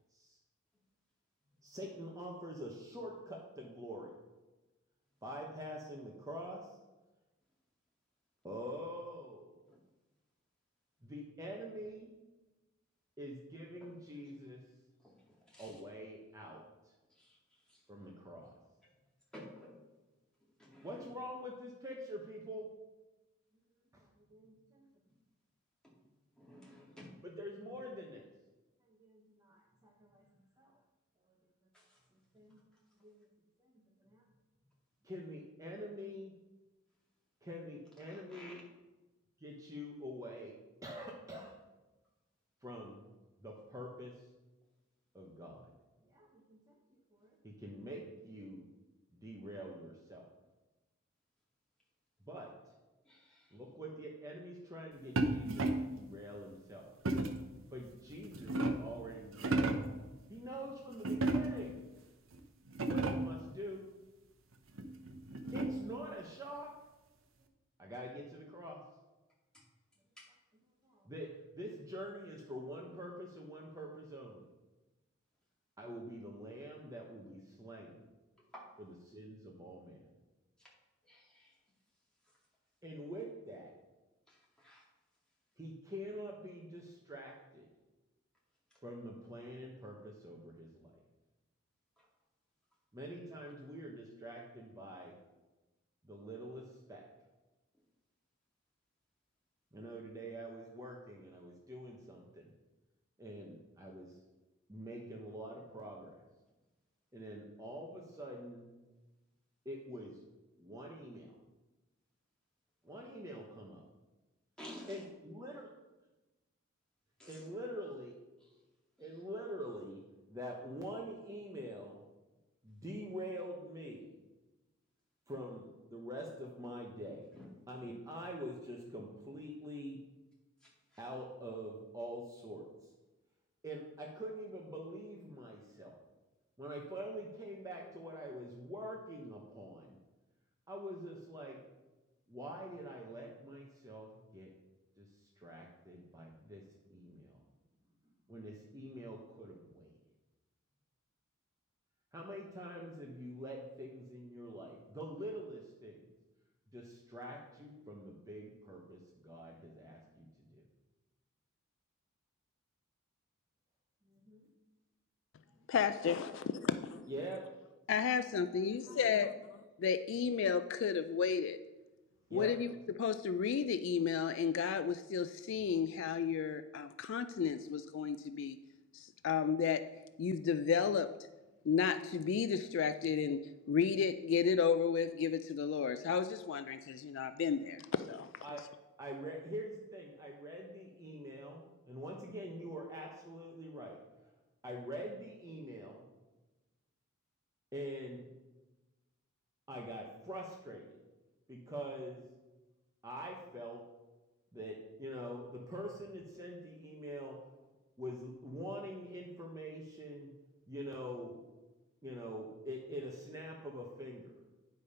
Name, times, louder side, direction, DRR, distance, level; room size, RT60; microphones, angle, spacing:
voice 1, 1.6-4.1 5.2-6.7 8.4-9.5 11.0-12.2 13.2-14.6 15.6-16.6 17.9-18.5 20.8-22.7 24.2-24.9 27.2-28.3 28.8-30.3 30.6-30.8 32.3-32.6 33.0-33.3 33.6-34.2 35.0-36.3 37.4-38.7 39.4-40.5 40.8-41.5 42.6-43.0 43.4-44.1 45.1-45.7 46.0-46.7 47.1-48.7 49.1-50.2 52.2-52.5 53.5-56.9 57.7-59.9 60.3-61.8 62.8-64.0 65.5-66.7 67.8-68.8 70.8-74.4 75.8-78.0 78.8-80.0 82.8-83.7 85.6-87.7 88.8-91.0 92.9-95.2 96.0-97.0 99.7-102.5 103.2-104.2 104.7-106.2 107.1-108.7 109.6-110.2 110.6-111.3 112.8-113.8 114.9-115.7 117.3-118.2 119.0-120.0 120.3-122.0 122.6-124.1 125.3-127.3 127.7-130.0 131.0-132.7 133.6-135.9 136.6-140.0 140.7-141.6 142.3-144.5 145.0-145.1 145.4-147.4 148.0-150.0 152.1-156.1 156.7-160.7 164.0-164.5 166.1-166.7 167.1-167.4 168.4-169.3 172.3-172.5 188.4-188.6 189.0-194.0 194.6-196.1 197.7-198.3 199.7-201.0 201.5-202.2 203.0-203.8 204.5-207.4 208.0-210.3 210.7-211.4 212.0-214.3, equal, 15° right, 0 dB, 1.0 m, -46 dB
voice 2, 19.3-19.7 20.6-21.0 26.4-27.1 38.3-38.5 53.1-53.4 70.2-70.3 78.5-78.6 81.1-81.5 84.6-84.8 114.6-114.9 117.2-117.3 127.3-127.4, left 1 dB, 5° left, -5 dB, 2.4 m, -51 dB
sound 1, 55.2-56.0 57.0-57.5 58.1-59.0 59.3-60.0 61.0-61.7 62.3-62.4 62.7-63.4 64.8-65.9, right 2 dB, 70° right, 0.8 m, -34 dB
voice 3, 165.7-166.8 167.9-171.6 172.3-172.7 173.0-178.6 178.9-179.8 180.2-181.1 181.6-188.3, left 7 dB, 65° left, 12 dB, 0.3 m, -33 dB
9.2 x 5.1 x 5.5 m, 1.1 s
head